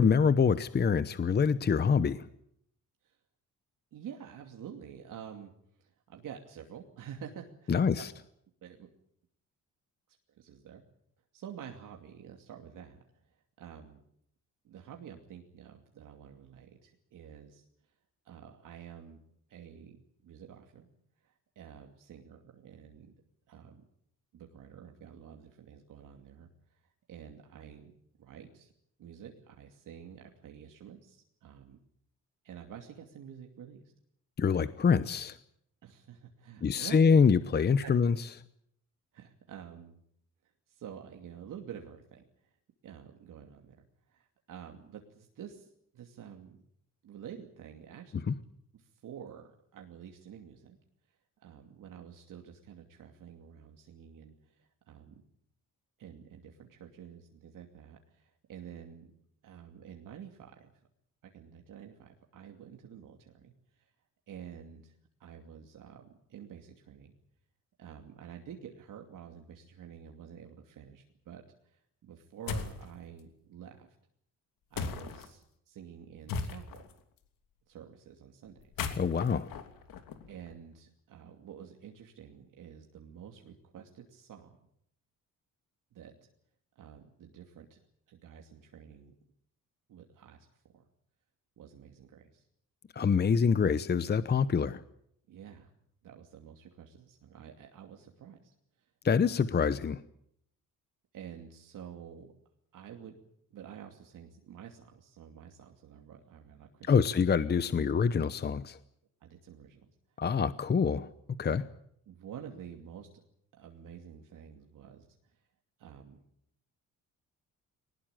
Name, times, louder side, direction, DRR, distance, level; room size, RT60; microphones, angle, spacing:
voice 1, 0.0-2.3 7.7-8.1 34.4-35.4 36.6-38.1 48.3-48.4 79.0-79.5 93.0-94.8 99.0-100.0 106.9-108.8 110.2-111.1 111.4-111.6, left 6 dB, 30° left, 14 dB, 0.9 m, -25 dB
voice 2, 3.9-5.5 5.8-8.0 8.6-8.9 10.4-10.8 11.3-13.0 13.6-14.0 14.6-17.6 18.2-19.2 19.5-20.0 20.2-20.9 21.2-23.1 23.5-23.8 24.3-26.8 27.1-28.7 29.0-31.8 32.4-33.8 34.5-34.6 35.8-37.3 37.8-37.9 39.1-40.0 40.7-42.2 42.8-45.7 45.9-46.6 47.0-48.2 48.7-50.8 51.4-55.2 56.0-59.1 59.4-60.7 61.2-63.9 64.3-64.9 65.2-67.1 67.8-74.0 74.7-76.8 77.7-78.9 80.3-84.6 85.9-86.2 86.8-87.8 88.1-89.1 89.9-90.5 90.7-90.8 91.6-92.4 95.3-95.7 96.0-98.4 99.2-99.3 101.1-102.3 102.7-103.2 103.5-107.1 109.2-109.9 112.1-113.1 113.6-115.1 115.8-116.2, right 8 dB, 70° right, 2 dB, 2.7 m, -49 dB
sound 1, 72.5-72.8 74.7-75.3 76.3-76.9 78.6-80.5, left 5 dB, 80° left, 3.0 m, -37 dB
21.0 x 19.0 x 9.0 m, 0.71 s
cardioid pair, 105°, 33 cm